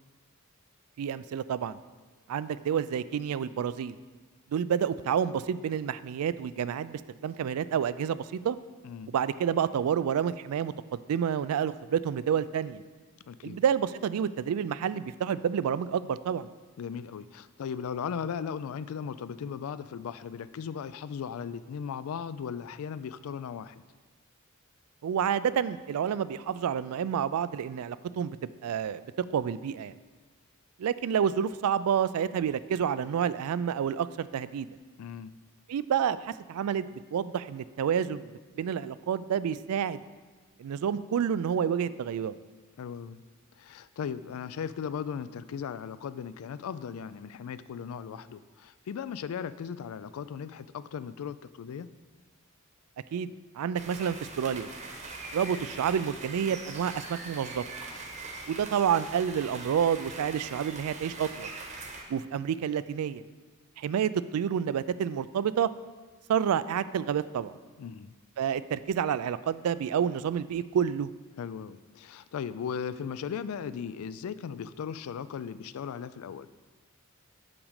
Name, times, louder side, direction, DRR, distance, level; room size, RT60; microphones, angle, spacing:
voice 1, 1.0-1.8 2.3-4.0 4.5-8.6 9.1-12.8 13.4-16.5 25.0-29.0 29.3-29.9 30.8-34.7 35.7-40.0 40.6-42.3 53.1-53.3 53.5-54.7 55.3-57.6 58.5-61.5 62.1-63.2 63.8-65.7 66.3-67.6 68.4-71.1, right 8 dB, 85° right, 15 dB, 0.3 m, -29 dB
voice 2, 13.3-13.6 16.8-23.8 35.0-35.3 42.8-43.2 43.6-51.9 67.8-68.1 71.4-76.5, left 7 dB, 75° left, 16 dB, 0.3 m, -37 dB
sound 1, 53.7-62.0, right 3 dB, 35° right, 0.9 m, -42 dB
6.0 x 5.1 x 6.4 m, 1.4 s
head